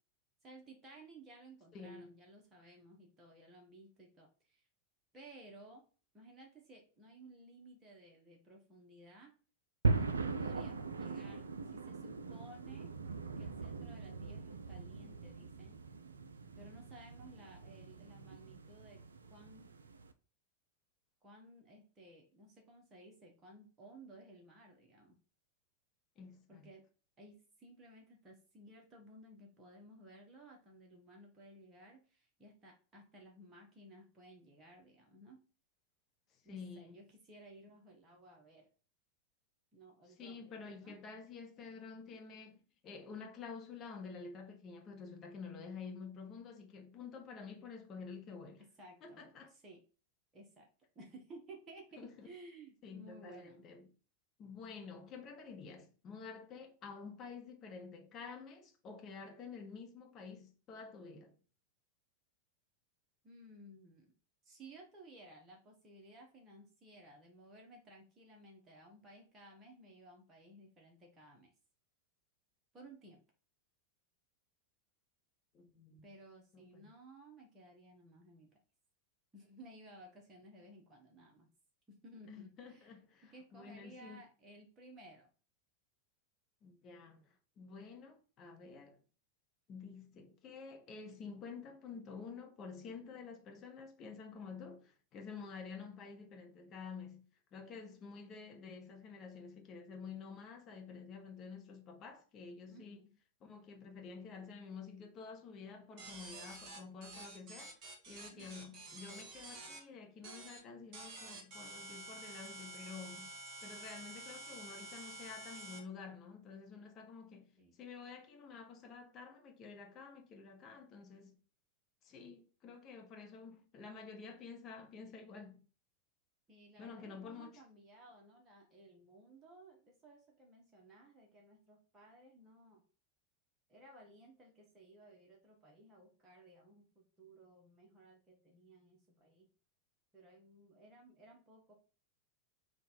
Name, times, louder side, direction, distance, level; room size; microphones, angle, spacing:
voice 1, 0.4-4.6 5.1-5.8 6.1-9.3 9.9-12.9 13.4-15.8 16.6-19.0 19.3-19.7 21.2-25.2 26.5-26.8 27.2-35.4 36.4-38.7 39.7-41.0 48.8-49.2 49.5-49.8 50.3-50.7 50.9-53.6 63.2-64.1 64.4-71.5 72.7-73.2 76.0-78.5 79.3-81.5 81.9-82.9 83.2-85.3 102.7-103.1 108.3-108.8 117.6-117.7 126.5-132.8 133.7-139.5 140.1-141.7, right 1 dB, 20° right, 1.1 m, -57 dB
voice 2, 1.7-2.1 26.2-26.7 36.4-36.9 40.1-48.6 49.0-49.5 52.0-52.3 52.8-53.9 54.4-61.3 75.5-76.0 76.5-76.9 82.3-84.2 86.6-89.0 89.7-103.1 103.4-107.8 108.1-113.3 113.6-121.4 122.0-125.6 126.8-127.6, left 5 dB, 30° left, 0.8 m, -50 dB
sound 1, 9.8-20.1, right 4 dB, 75° right, 0.3 m, -40 dB
sound 2, 106.0-109.8 110.2-110.6 110.9-115.8, right 2 dB, 35° right, 1.4 m, -49 dB
3.8 x 2.4 x 4.1 m
figure-of-eight pair, 90°, 0 cm